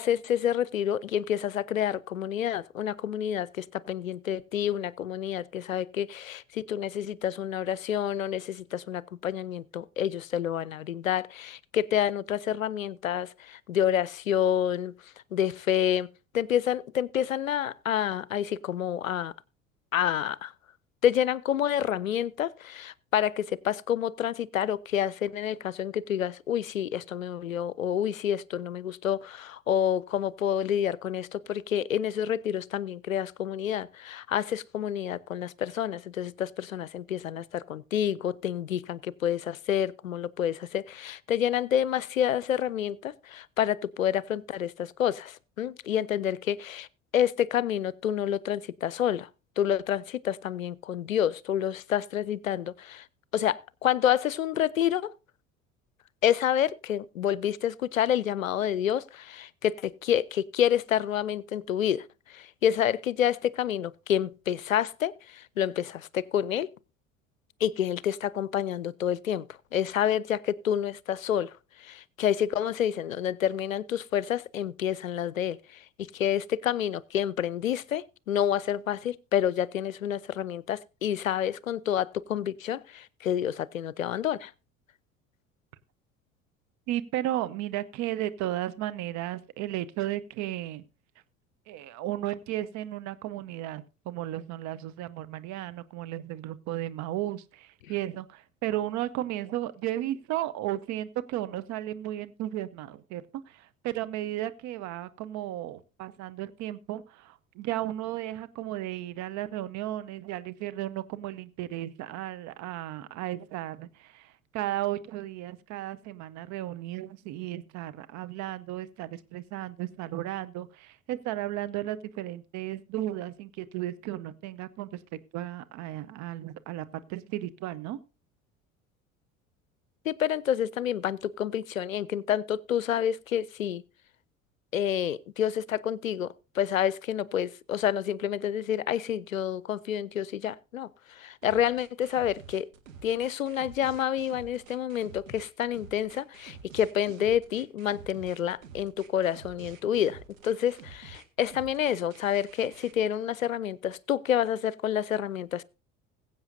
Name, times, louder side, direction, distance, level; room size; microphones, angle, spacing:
voice 1, 0.0-16.1 16.3-19.3 19.9-20.5 21.0-46.9 47.1-49.3 49.6-53.1 53.3-55.1 56.2-66.7 67.6-69.5 69.7-71.5 71.8-84.5 130.1-133.8 134.7-142.7 143.0-155.6, left 10 dB, 80° left, 0.5 m, -28 dB
voice 2, 86.9-90.8 91.7-128.0, right 14 dB, 45° right, 0.9 m, -34 dB
sound 1, 141.4-152.9, right 6 dB, 75° right, 1.6 m, -49 dB
21.0 x 8.0 x 2.6 m
figure-of-eight pair, 65°, 39 cm